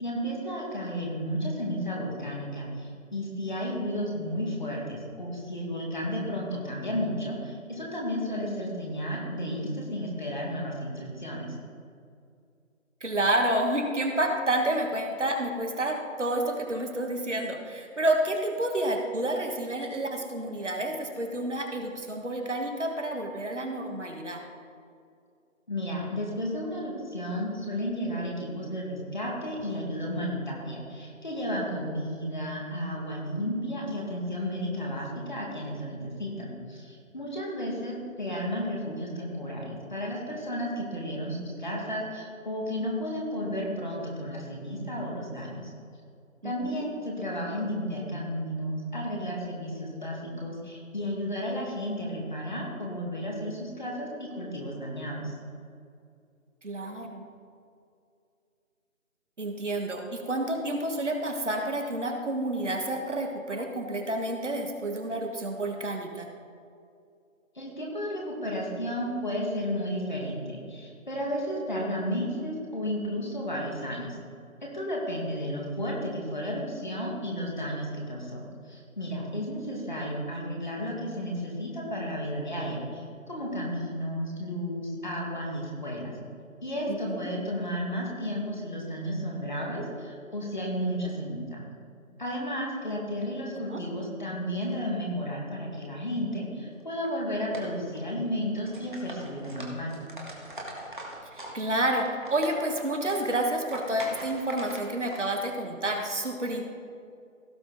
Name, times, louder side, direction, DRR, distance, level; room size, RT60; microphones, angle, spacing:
voice 1, 0.0-11.5 25.7-45.7 46.4-55.3 67.6-74.2 74.7-86.1 86.6-91.6 92.2-100.0, equal, 35° left, -2 dB, 2.1 m, -33 dB
voice 2, 13.0-24.4 46.4-46.8 56.6-57.2 59.4-66.3 86.9-87.2 93.7-93.8 101.5-106.6, right 1 dB, 60° right, 3 dB, 1.6 m, -29 dB
sound 1, 96.8-97.1 97.5-98.3 98.6-101.6 101.9-105.2, right 1 dB, 35° right, 1.6 m, -42 dB
17.0 x 5.7 x 4.0 m, 2.4 s
figure-of-eight pair, 175°, 40 cm